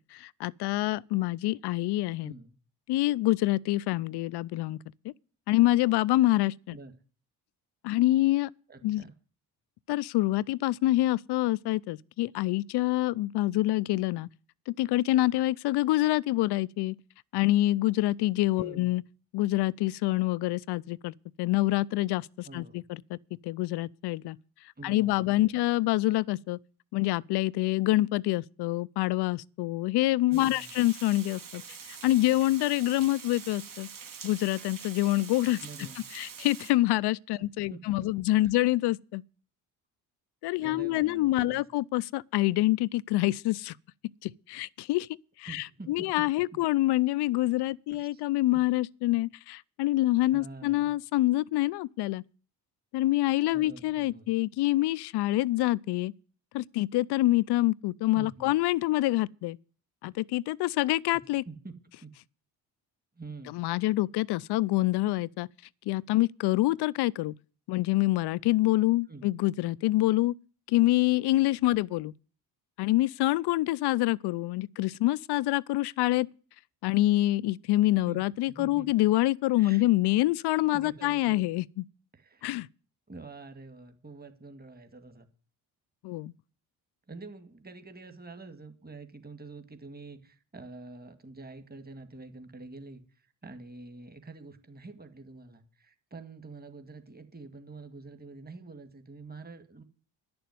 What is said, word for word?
आता माझी आई आहे, ती गुजराती फॅमिलीला बिलॉन्ग करते आणि माझे बाबा महाराष्ट्रीयन. बरं. आणि अच्छा. तर सुरुवातीपासनं हे असं असायचंच, की आईच्या बाजूला गेलं ना, तर तिकडचे नातेवाईक सगळे गुजराती बोलायचे आणि गुजराती हं. जेवण, गुजराती सण वगैरे साजरे करतात. ते नवरात्र जास्त हो. साजरी करतात तिथे गुजरात साईडला. आणि बरोबर. बाबांच्या बाजूला कसं म्हणजे आपल्या इथे गणपती असतो, पाडवा असतो, हे महाराष्ट्रीयन सण जे असतात आणि जेवण तर एकदमच वेगळं असतं. गुजरात्यांचं जेवण गोड असतं. बरोबर. इथे महाराष्ट्रांचं एकदम असं झणझणीत असतं. तर अरे ह्यामुळे ना वाह! मला खूपच. खूप असं आयडेंटिटी क्रायसिस व्हायचे, की मी आहे कोण? म्हणजे मी गुजराती आहे का मी महाराष्ट्रीयन आहे? आणि लहान हां. असताना समजत नाही ना आपल्याला. तर मी आईला बरोबर, बरोबर. विचारायचे, की "मी शाळेत जाते, तर तिथे तर मी तर तू तर मला हं. कॉन्व्हेंटमध्ये घातलंय. आता तिथे तर सगळे कॅथलिक." तर हं. माझ्या डोक्यात असा गोंधळ व्हायचा, की आता मी करू तर काय करू? म्हणजे मी मराठीत बोलू, हं. मी गुजरातीत बोलू, की मी इंग्लिशमध्ये बोलू? आणि मी सण कोणते साजरा करू? म्हणजे क्रिसमस साजरा करू शाळेत आणि इथे मी नवरात्री करू, की दिवाळी करू? म्हणजे मेन सण माझा दिवाळी काय करू. आहे? अरे वाह! खूपच गोंधळ व्हायचा तसा. हो. म्हणजे मग कधी-कधी असं झालं जसं अ, की तुमच्यासोबत की तुम्ही अ, तुमच्या आईकडच्या नातेवाईकांकडे गेले आणि एखादी गोष्ट नाही पटली तुम्हाला, पण तुम्हाला गुजराती येते, पण तुम्हाला गुजरातीमध्ये नाही बोलायचं आहे. तुम्ही महारा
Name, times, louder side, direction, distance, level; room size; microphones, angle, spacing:
voice 1, 0.1-2.3 2.9-4.8 5.0-5.1 5.5-6.8 7.8-8.5 8.8-9.0 9.9-14.3 14.7-17.0 17.3-19.0 19.3-22.8 23.4-24.4 24.8-26.6 26.9-31.6 31.9-33.9 34.2-35.6 36.1-39.2 40.4-43.7 44.2-45.1 45.4-52.2 52.9-56.1 56.5-59.6 60.0-61.4 63.5-65.5 65.9-67.3 67.7-70.3 70.7-72.1 72.8-76.3 76.8-81.8 82.4-82.7 86.0-86.3, left 17 dB, 70° left, 0.6 m, -26 dB
voice 2, 2.2-2.5 6.7-6.9 8.7-9.1 18.6-18.9 22.4-22.8 24.8-25.5 30.3-30.7 35.6-36.0 37.7-38.1 38.4-38.5 40.6-41.7 45.5-46.2 47.9-48.2 48.5-48.6 50.3-50.9 53.5-54.3 58.2-58.5 61.5-61.7 62.0-62.1 63.2-63.6 69.1-69.3 78.1-78.2 78.5-78.9 79.6-79.9 80.7-81.4 82.1-82.6 83.1-85.3 87.1-93.0 93.4-99.8, right 3 dB, 20° right, 2.2 m, -46 dB
Water, 30.3-36.7, right 7 dB, 50° right, 2.2 m, -45 dB
10.5 x 6.9 x 9.3 m
supercardioid pair, 70°, 42 cm